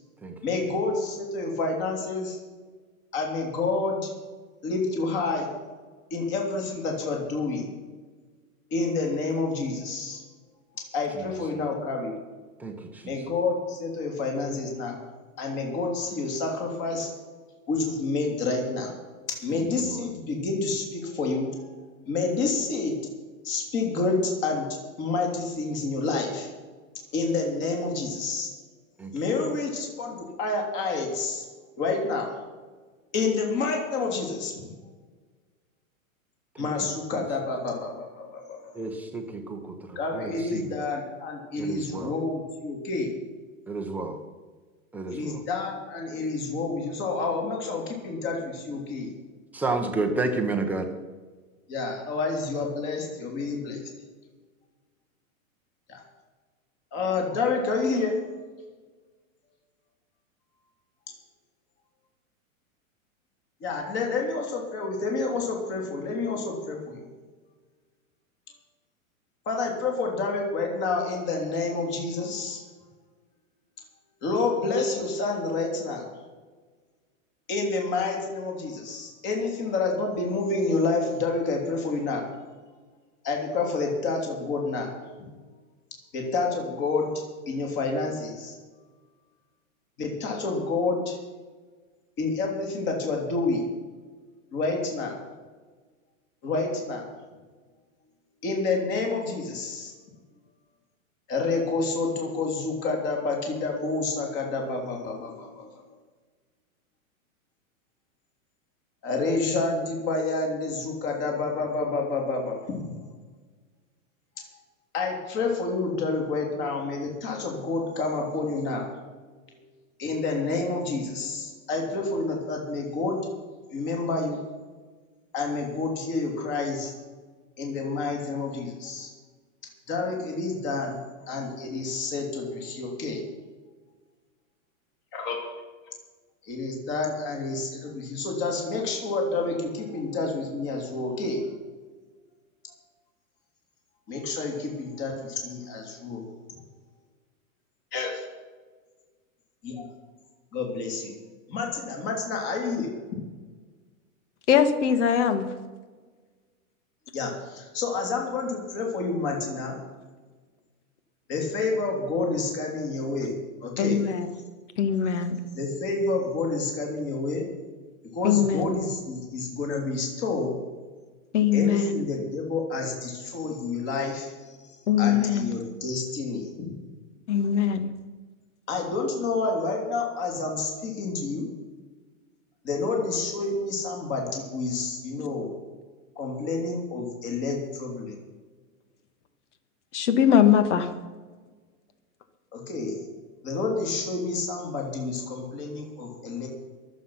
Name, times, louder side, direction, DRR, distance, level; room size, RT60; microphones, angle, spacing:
voice 1, 0.4-2.4 3.1-4.1 4.6-5.5 6.1-7.7 8.7-10.2 10.9-12.1 13.0-14.9 15.4-17.1 17.7-18.9 19.4-21.8 22.0-23.0 23.4-24.7 25.0-26.5 27.1-28.5 29.1-31.4 31.8-32.4 33.1-34.7 36.6-38.6 39.9-43.1 45.1-49.1 51.7-53.9 55.9-56.0 56.9-58.2 63.6-67.0 69.4-72.6 74.2-76.1 77.5-82.4 83.2-85.3 86.1-88.5 90.0-91.2 92.2-93.7 94.5-95.2 96.4-97.1 98.4-99.9 101.3-105.8 109.0-113.0 114.9-119.0 119.5-119.6 120.0-123.4 123.7-124.5 125.3-127.0 127.6-129.1 129.9-131.0 131.3-133.2 135.1-135.5 136.4-141.5 144.1-146.2 147.9-148.1 149.6-149.9 150.5-151.1 151.5-153.2 157.1-159.8 161.3-163.4 163.6-164.0 165.5-167.5 168.1-170.6 171.5-174.6 175.0-176.8 178.7-181.5 182.6-185.6 186.1-188.2 192.5-193.0 193.4-196.5, left 3 dB, 25° left, 1 dB, 3.4 m, -29 dB
voice 2, 12.6-13.2 19.5-20.1 29.0-29.5 36.5-37.3 38.7-40.8 41.6-42.2 43.7-44.2 44.9-45.4 49.5-50.9, right 3 dB, 5° right, 3 dB, 1.0 m, -32 dB
voice 3, 154.5-155.5 163.8-164.3 164.8-165.4 168.2-168.7 171.3-172.0 174.9-175.5 177.3-177.9 185.2-185.3 189.9-190.9, left 8 dB, 55° left, 10 dB, 1.8 m, -21 dB
23.0 x 7.9 x 5.7 m, 1.4 s
supercardioid pair, 165°, 42 cm